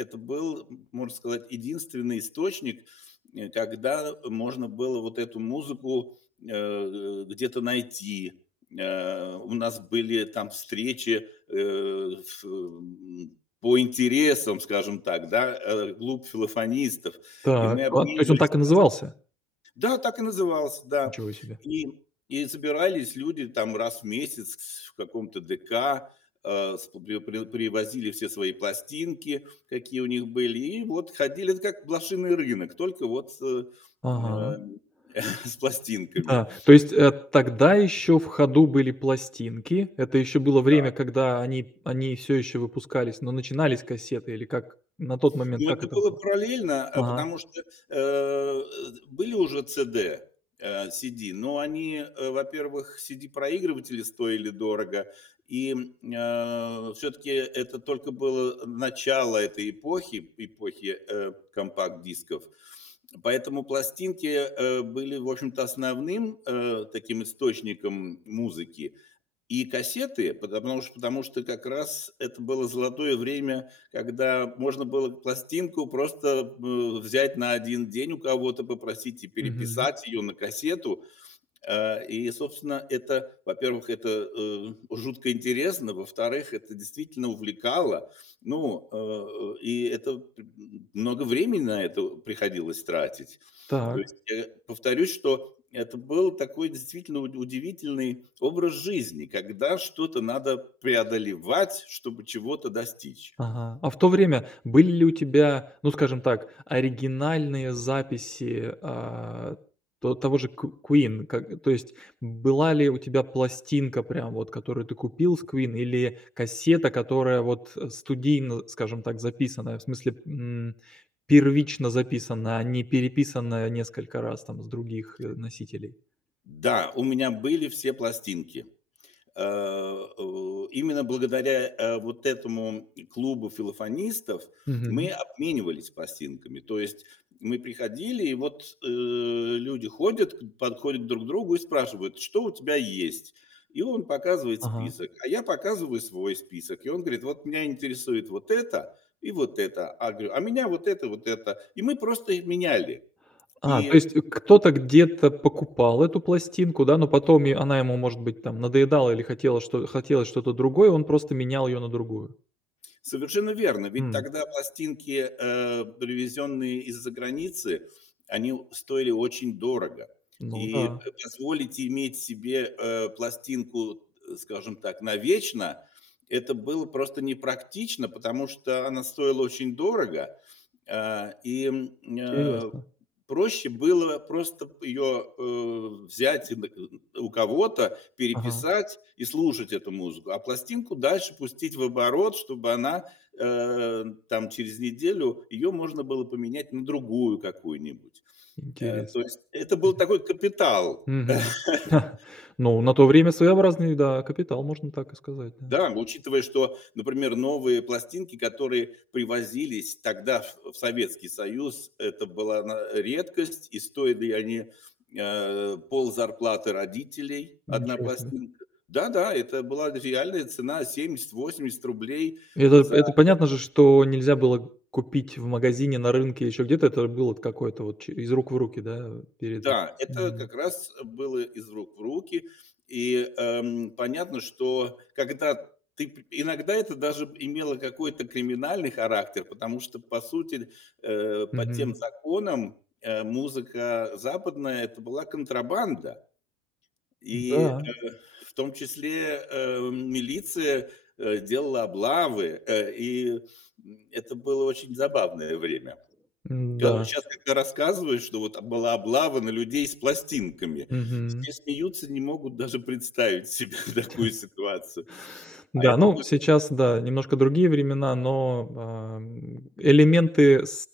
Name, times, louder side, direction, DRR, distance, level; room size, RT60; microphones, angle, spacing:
voice 1, 0.0-3.0 3.3-6.0 6.4-8.3 8.7-11.2 11.5-13.3 13.6-18.4 19.8-21.9 22.3-26.0 26.4-33.6 34.1-34.8 35.1-36.4 40.7-40.9 45.6-50.2 50.6-68.9 69.5-81.4 81.6-95.4 95.7-103.3 126.5-128.7 129.4-134.4 134.9-143.2 143.5-148.9 149.2-153.0 153.7-154.0 163.0-167.8 168.3-170.1 170.5-174.0 174.2-175.7 176.3-180.6 180.9-182.7 183.3-186.9 187.1-198.0 198.8-201.0 201.3-201.9 205.7-214.6 215.1-218.5 218.9-222.3 222.7-223.1 229.6-232.6 232.9-235.6 236.0-242.7 243.0-246.1 247.2-256.0 256.8-265.5 265.8-266.1, left 4 dB, 35° left, 8 dB, 1.3 m, -29 dB
voice 2, 17.4-19.1 21.2-21.3 34.0-34.5 36.3-44.6 45.0-45.6 47.0-47.2 79.4-79.8 93.7-94.0 103.4-109.6 110.0-121.0 121.3-125.9 134.7-135.1 144.6-144.9 153.6-162.3 164.0-164.2 170.4-171.0 182.3-182.6 188.3-188.6 198.6-199.1 201.1-201.5 201.9-205.7 217.7-218.3 222.6-224.7 224.9-229.6 230.1-230.4 241.5-241.9 247.3-247.9 256.4-257.1 260.9-261.5 265.1-270.8, equal, 5° left, 7 dB, 0.6 m, -23 dB
23.0 x 16.0 x 3.3 m, 0.39 s
hypercardioid pair, 80°, 19 cm